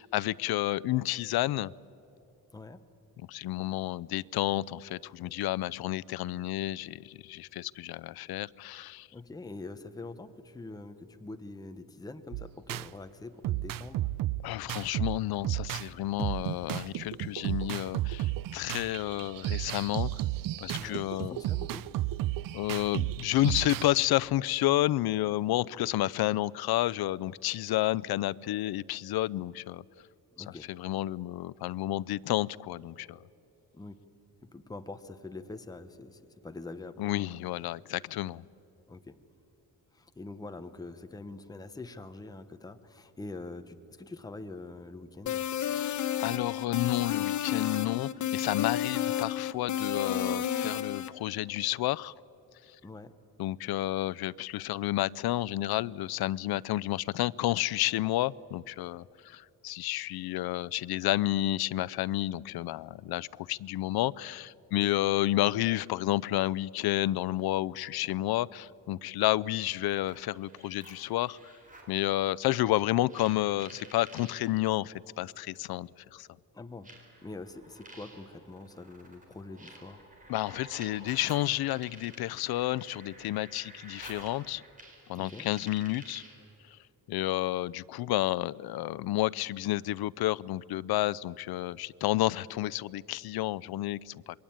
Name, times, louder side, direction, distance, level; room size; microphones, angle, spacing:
voice 1, 0.0-1.7 3.3-9.1 14.4-20.2 20.6-21.3 22.5-29.8 30.7-33.2 37.0-38.4 45.7-52.1 53.4-71.5 71.9-76.3 80.3-84.6 85.1-86.2 87.1-94.4, left 15 dB, 90° left, 0.5 m, -30 dB
voice 2, 9.1-14.1 20.7-21.9 30.4-30.7 33.7-34.0 34.4-37.1 38.9-39.2 39.9-45.4 52.8-53.1 64.7-64.9 76.5-76.9 77.2-80.0 85.1-85.5, left 3 dB, 10° left, 0.9 m, -44 dB
sound 1, 12.3-12.9 13.4-15.9 16.2-23.9, right 14 dB, 65° right, 0.5 m, -33 dB
sound 2, 45.3-51.1, left 10 dB, 55° left, 1.0 m, -31 dB
sound 3, 69.9-72.0 73.1-74.4 75.5-75.6 76.8-86.4, right 2 dB, 20° right, 4.4 m, -51 dB
27.0 x 22.0 x 8.8 m
wide cardioid pair, 165°, 36 cm